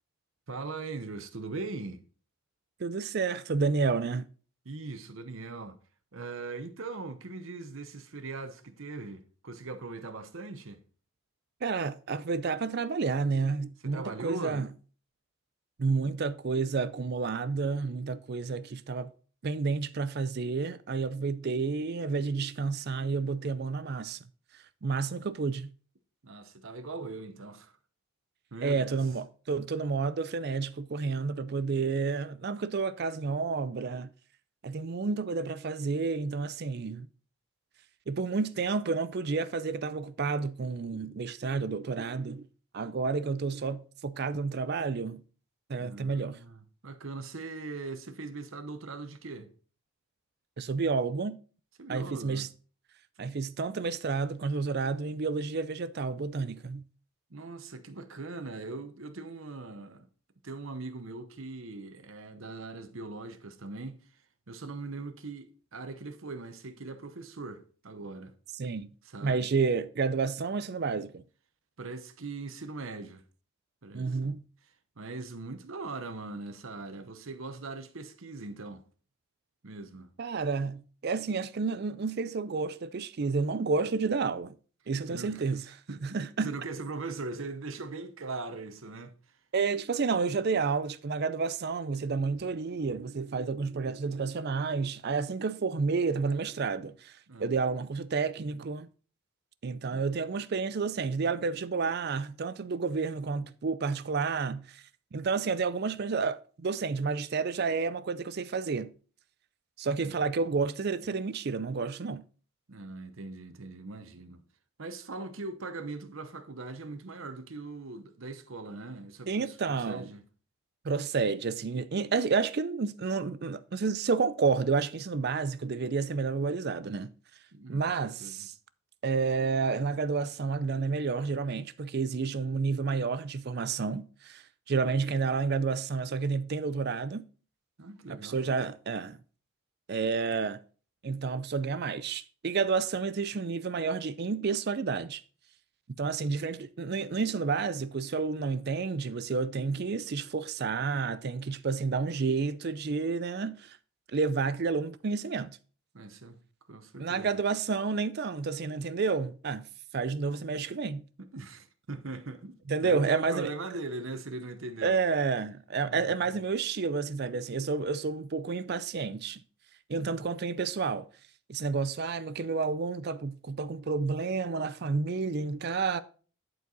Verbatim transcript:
Fala, Andrews, tudo bem? Tudo certo, Daniel, né? Isso, Daniel. Ah, então, o que me diz desses feriados que teve? Conseguiu aproveitar bastante? Cara, aproveitar para trabalhar, né? Você Muita trabalhou? coisa, muita coisa acumulada, muita coisa que estava pendente para fazer. Aí eu aproveitei, ao invés de descansar, eu botei a mão na massa. O máximo que eu pude. Nossa, você tava igual eu, então. Meu É, tô no, Deus. mo- tô, tô no modo frenético, correndo para poder. Não, porque eu tô a casa em obra, aí tem muita coisa para fazer, então assim. E por muito tempo eu não podia fazer, que eu estava ocupado com mestrado, doutorado. Agora que eu estou só focado no trabalho, tá, tá melhor. Ah, bacana. Você, você fez mestrado, doutorado de quê? Eu sou biólogo, Você é aí fiz, biólogo? mes... aí fiz tanto mestrado quanto doutorado em biologia vegetal, botânica. Nossa, que bacana. Eu, eu tenho uma, tenho um amigo meu que é das áreas biológicas também. Eu só não me lembro que área que ele foi, mas sei que ele é professor agora, Sim. Mas sabe? de graduação ou ensino básico? Parece que ensino médio, parece. Uhum. Mas muito da hora, mano, essa área. Você gosta da área de pesquisa, então, mesmo? Cara, é assim, acho que não, não sei se eu gosto da pesquisa, eu não gosto de dar aula. Isso eu tenho certeza. Você não quer ser professor, você deixou bem claro isso, né? É, tipo assim, não, eu já dei aula, tipo, na graduação, você dá monitoria, você faz alguns projetos educacionais. Aí assim que eu formei, eu tava no mestrado. Eu dei Ah, aula no curso técnico, então eu tenho alguma experiência docente. Dei aula para vestibular, tanto do governo quanto por particular. Então, assim, eu tenho alguma experiência ah, docente, magistério já é uma coisa que eu sei fazer. Só que falar que eu gosto seria, seria mentira, eu não gosto, não. ah, entendi, entendi, imagino. Mas falam que o pagamento para a faculdade é muito maior do que o da escola, né? Isso, isso Então, procede? procede, assim, e acho eu acho que, não, não não sei se eu concordo, eu acho que o ensino básico deveria ser melhor valorizado, né? Hum, com certeza. Mas, é, na graduação a grana é melhor, geralmente, porque exige um nível maior de formação. Geralmente quem dá lá em graduação é só quem tem, tem doutorado, Ah, que a pessoa legal. já, é, é, então a pessoa ganha mais. E graduação existe um nível maior de impessoalidade. Então, assim, diferente no, no ensino básico, se o aluno não entende, você tem que se esforçar, tem que, tipo assim, dar um jeito de, né, levar aquele aluno para o conhecimento. Mas, sim, com Na certeza. graduação, nem tanto, assim, não entendeu? Ah, faz de novo semestre que vem. Entendeu? Aí é É o mais, problema dele, né? Se ele não entendeu. é, é, é mais o meu estilo, assim, sabe? Assim, eu sou, eu sou um pouco impaciente. E um tanto quanto impessoal. Esse negócio, ai, porque meu aluno tá, com- tá com problema na família, em casa.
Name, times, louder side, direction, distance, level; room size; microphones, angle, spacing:
voice 1, 0.5-2.0 4.6-5.8 6.1-10.8 13.8-14.7 16.0-16.2 26.2-27.7 28.5-29.0 45.8-49.5 51.8-52.5 57.3-60.1 60.4-64.0 64.5-68.3 69.0-69.5 71.8-73.2 73.8-74.3 75.0-78.9 79.6-80.1 85.1-85.5 85.9-89.1 93.4-93.6 97.3-97.5 99.9-100.0 110.0-110.1 112.7-114.4 114.8-120.2 127.5-128.5 137.8-138.5 146.0-146.2 155.9-156.4 156.7-157.4 161.2-162.5 162.8-165.0 165.9-166.4 169.9-170.2, right 3 dB, 65° right, 0.9 m, -40 dB
voice 2, 2.8-4.3 11.6-14.7 15.8-19.1 19.4-24.2 24.8-25.7 28.6-34.1 34.6-37.1 38.1-42.5 42.7-45.2 45.7-46.4 50.6-51.4 51.9-52.5 53.2-56.8 68.6-68.9 69.2-71.2 73.9-74.4 80.2-84.5 84.9-85.6 86.0-86.5 89.5-97.1 97.4-98.9 99.6-104.8 105.1-108.9 109.8-112.2 119.3-120.1 120.8-127.1 127.7-128.5 129.0-137.2 138.1-139.2 139.9-140.6 141.0-145.2 146.0-153.8 154.1-155.6 157.0-159.6 159.9-161.0 162.7-163.5 164.8-169.4 169.9-171.1 171.5-176.0, right 4 dB, 45° right, 0.4 m, -30 dB
11.0 x 4.6 x 4.0 m
head